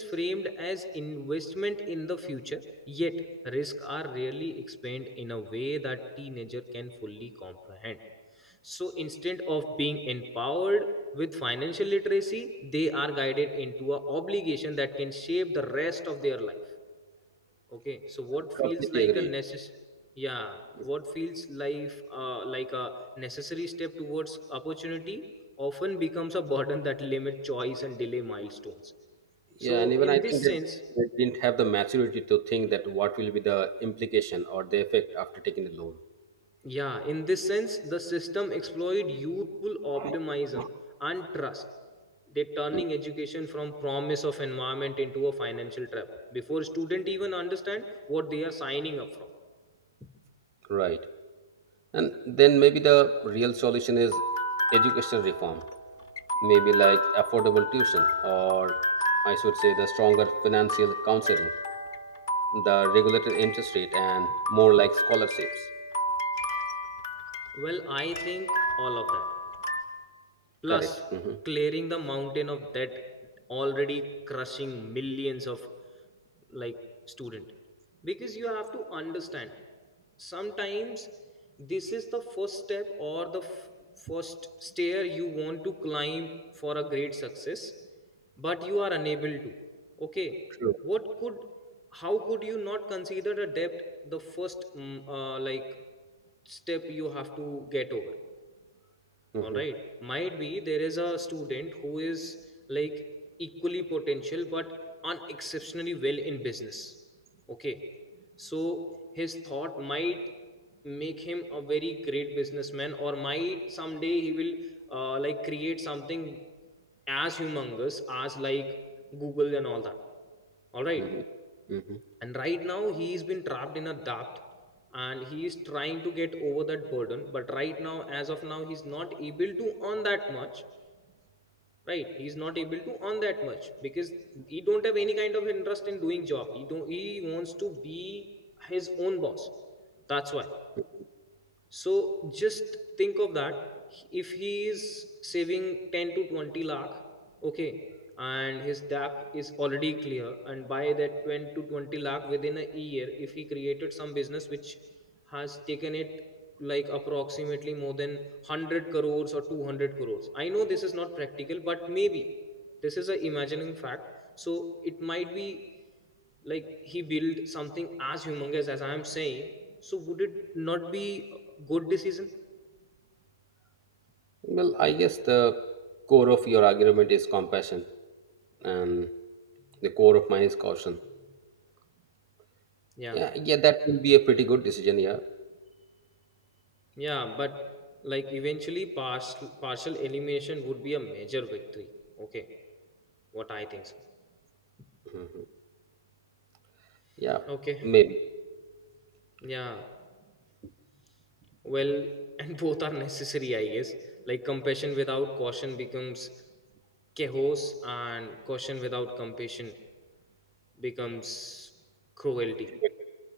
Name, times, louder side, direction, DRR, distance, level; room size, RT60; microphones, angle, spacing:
voice 1, 0.0-8.0 8.4-16.6 17.7-19.7 20.2-25.3 25.6-28.8 29.6-30.8 36.6-40.7 41.0-41.6 42.3-49.3 50.0-50.1 67.5-68.5 68.8-69.3 70.6-71.0 71.4-73.0 73.5-75.7 76.5-76.8 77.2-77.5 78.0-79.6 80.2-81.1 81.6-83.7 84.1-87.7 88.4-89.5 90.0-90.4 90.8-91.5 91.9-95.7 96.4-98.2 99.4-102.4 102.7-103.0 103.4-106.9 107.5-107.8 108.4-108.9 109.1-110.2 110.8-114.6 114.9-116.4 117.1-118.8 119.1-120.0 120.7-121.1 122.2-124.3 124.9-130.6 131.9-138.3 138.6-139.5 140.1-140.5 141.7-143.6 143.9-147.0 147.4-147.8 148.2-154.8 155.3-156.1 156.6-162.3 162.8-164.0 164.4-165.6 166.4-169.5 169.8-171.2 171.6-172.3 183.0-183.2 187.0-187.6 188.0-191.9 192.2-192.5 193.3-193.9 197.5-197.9 199.4-199.9 201.6-204.0 204.3-206.3 207.2-209.7 210.8-211.7 212.2-212.7, equal, 5° left, 6 dB, 3.4 m, -32 dB
voice 2, 18.6-19.3 29.6-30.6 31.0-35.9 40.0-40.2 40.6-40.7 42.7-42.8 50.7-51.1 51.9-54.2 54.7-55.6 56.4-58.8 59.2-61.5 62.5-65.7 70.7-71.4 90.6-90.8 99.3-99.6 121.0-121.2 121.7-122.0 174.4-175.6 176.1-177.9 178.6-179.1 179.8-181.0 183.1-185.2 195.1-195.4 197.2-197.5 197.8-198.1 212.8-212.9, right 10 dB, 25° right, 16 dB, 0.7 m, -24 dB
sound 1, 53.1-69.8, left 1 dB, 55° left, 2.8 m, -30 dB
28.0 x 26.5 x 7.1 m, 1.4 s
hypercardioid pair, 135°, 2 cm